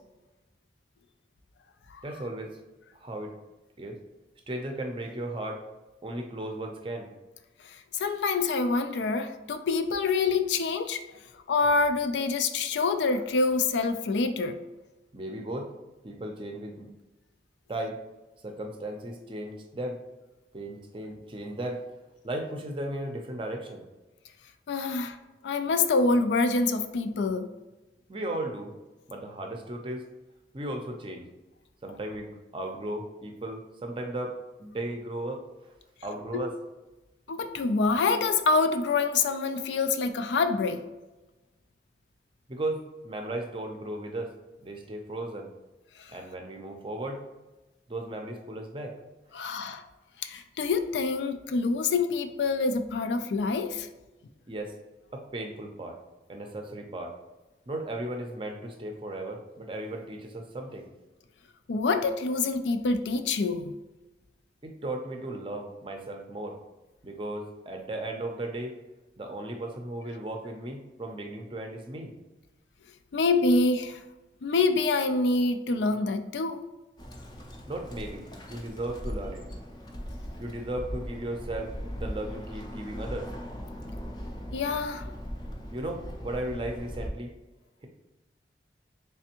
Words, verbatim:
That's always how it is. Stranger can break your heart, only close ones can. Sometimes I wonder, do people really change or do they just show their true self later? Maybe both. People change with time, circumstances change them, pain change change them. Life pushes them in a different direction. Ah, I miss the old versions of people. We all do, but the hardest truth is we also change. Sometimes we outgrow people, sometimes the they grow up, outgrow us. But why does outgrowing someone feels like a heartbreak? Because memories don't grow with us, they stay frozen. And when we move forward, those memories pull us back. Do you think losing people is a part of life? Yes, a painful part, a necessary part. Not everyone is meant to stay forever, but everyone teaches us something. What did losing people teach you? It taught me to love myself more because at the end of the day, the only person who will walk with me from beginning to end is me. Maybe, maybe I need to learn that too. Not maybe. You deserve to learn it. You deserve to give yourself the love you keep giving others. Yeah, You know what I realized recently?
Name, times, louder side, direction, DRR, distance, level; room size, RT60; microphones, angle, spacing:
voice 1, 2.0-2.6 2.9-3.3 3.8-4.0 4.5-5.6 6.0-7.1 15.1-15.7 16.0-16.9 17.7-18.0 18.4-20.0 20.5-21.8 22.2-23.9 28.1-28.7 29.1-30.0 30.5-31.3 31.8-35.7 36.0-36.5 42.5-44.3 44.6-45.5 46.1-47.2 47.9-48.9 54.5-54.7 55.1-56.0 56.3-57.1 57.7-60.9 64.6-66.6 67.0-68.8 69.2-72.1 77.7-79.4 80.4-83.3 85.7-87.3, right 1 dB, 30° right, 3 dB, 0.5 m, -36 dB
voice 2, 7.9-11.0 11.5-14.6 24.7-25.2 25.4-27.5 36.3-36.4 37.3-40.8 49.3-49.8 50.2-53.9 61.7-63.7 73.1-74.0 74.4-76.6 84.5-85.1, left 3 dB, 85° left, 8 dB, 0.4 m, -26 dB
Bird, 77.0-87.1, equal, 25° left, 0.4 m, -39 dB
3.4 x 3.3 x 2.9 m, 1.1 s
head